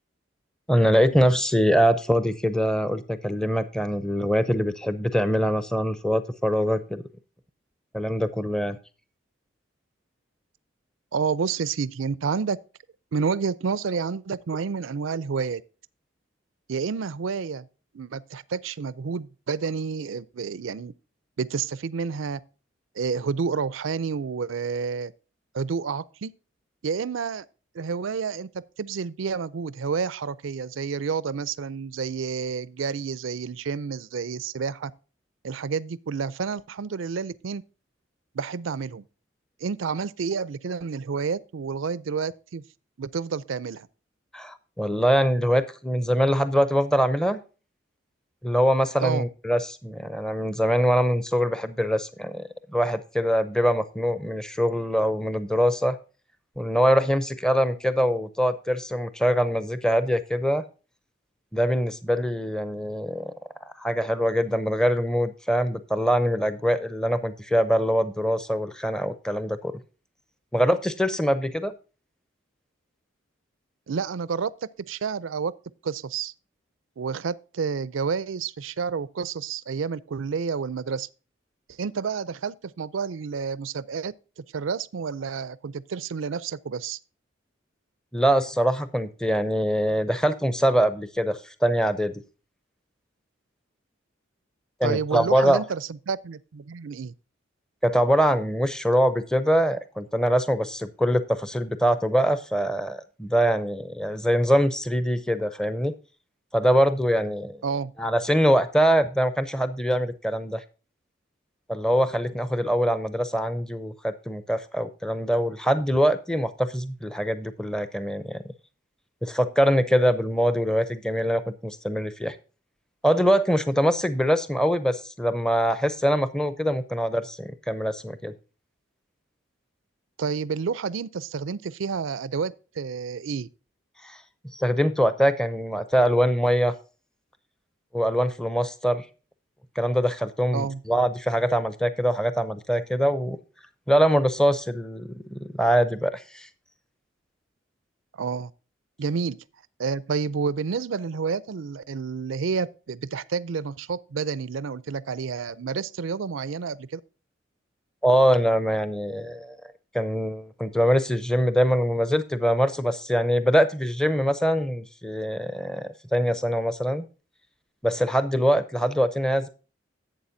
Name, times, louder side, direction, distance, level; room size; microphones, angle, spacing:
voice 1, 0.7-7.0 7.9-8.8 44.3-47.4 48.4-52.4 52.7-56.0 56.6-60.6 61.5-63.3 63.6-69.8 70.5-71.7 88.1-92.2 94.8-95.6 97.8-105.9 106.5-107.6 108.0-110.6 111.7-118.4 119.2-122.4 123.0-128.3 134.0-134.2 134.5-136.7 137.9-139.1 139.8-143.4 143.9-146.5 158.0-159.6 159.9-167.1 167.8-169.5, equal, 5° left, 0.5 m, -23 dB
voice 2, 11.1-12.6 13.1-15.6 16.7-17.7 17.9-20.9 21.4-22.4 23.0-25.1 25.5-26.3 26.8-27.5 27.7-34.9 35.4-37.6 38.3-39.0 39.6-42.6 43.0-43.9 49.0-49.3 73.9-74.5 74.9-75.5 75.8-76.3 77.0-81.1 81.8-84.1 84.5-87.0 94.8-97.1 107.6-107.9 130.2-133.5 140.5-140.8 148.1-148.5 149.0-149.4 149.8-157.0, right 5 dB, 85° right, 0.4 m, -29 dB
11.5 x 8.2 x 2.7 m
head